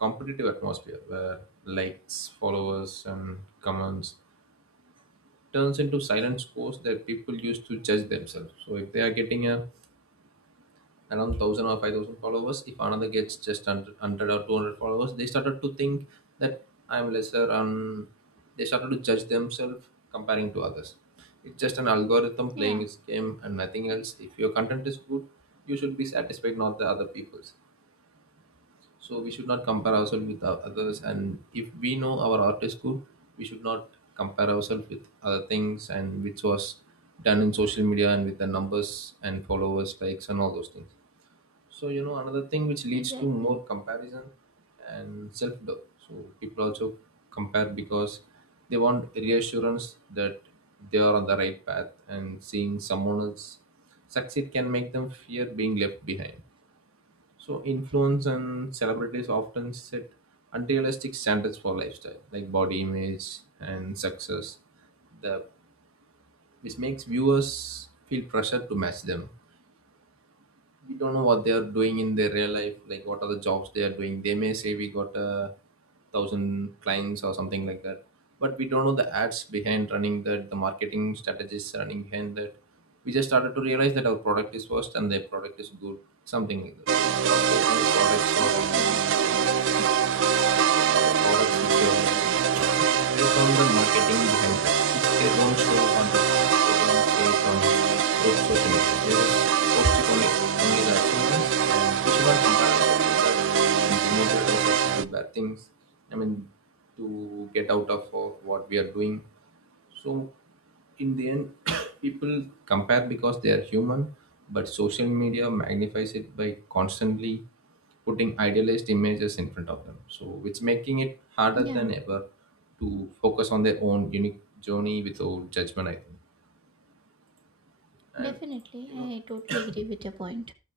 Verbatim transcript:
competitive atmosphere where likes, followers, and comments turns into silent scores that people use to judge themselves. So if they are getting a around thousand or five thousand followers, if another gets just hundred, hundred or two hundred followers, they started to think that I'm lesser, and they started to judge themselves comparing to others. It's just an algorithm playing Yeah. its game and nothing else. If your content is good, you should be satisfied, not the other people's. So we should not compare ourselves with o- others, and if we know our art is good, we should not compare ourselves with other things and which was done in social media and with the numbers and followers, likes, and all those things. So you know another thing which leads to Exactly. more comparison and self-doubt. So people also compare because they want reassurance that they are on the right path, and seeing someone else succeed can make them fear being left behind. So influence and celebrities often set unrealistic standards for lifestyle, like body image and success, the which makes viewers feel pressure to match them. We don't know what they are doing in their real life, like what are the jobs they are doing. They may say we got a thousand clients or something like that, but we don't know the ads behind running that, the marketing strategies running behind that. We just started to realize that our product is worst and their product is good, something like that. Instead of getting the products or the products which they are making, based on the marketing behind that, which they don't show on the, they don't say it on both social media. They just post it only, only the achievements, and we should not compare ourselves with that and demotivate ourselves to do bad things. I mean, to get out of uh, what we are doing. So in the end, people compare because they are human, but social media magnifies it by constantly putting idealized images in front of them. So it's making it harder Yeah. than ever to focus on their own unique journey without judgment, I think. And Definitely. you know, I totally agree with your point.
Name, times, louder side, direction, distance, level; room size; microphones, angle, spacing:
voice 1, 0.0-1.4 1.7-3.4 3.6-4.1 5.5-9.6 11.1-16.0 16.4-16.6 16.9-18.1 18.6-19.8 20.1-20.9 21.4-25.2 25.7-27.2 29.1-33.0 33.4-33.8 34.2-34.8 35.2-36.7 37.2-40.8 41.7-44.3 44.8-45.8 46.1-46.2 46.6-46.9 47.4-48.2 48.7-50.4 50.8-53.5 54.1-56.3 57.5-60.0 60.5-64.5 65.2-65.4 66.6-67.9 68.1-69.3 70.8-75.5 76.1-78.0 78.4-82.5 83.0-86.0 86.3-88.5 90.7-96.2 96.6-97.7 98.2-99.4 99.7-103.4 103.8-105.6 106.1-106.4 107.0-109.2 110.0-110.3 111.0-114.1 114.5-117.4 118.1-121.1 121.4-122.2 122.8-124.3 124.7-126.0 128.1-128.4 128.9-129.1 129.5-129.8, right 2 dB, 75° right, 1.3 m, -28 dB
voice 2, 42.9-43.6 88.3-89.0 121.6-121.9 128.2-130.5, right 1 dB, 25° right, 1.0 m, -35 dB
sound 1, 86.9-105.0, right 7 dB, 60° right, 0.5 m, -23 dB
15.5 x 6.9 x 2.5 m
head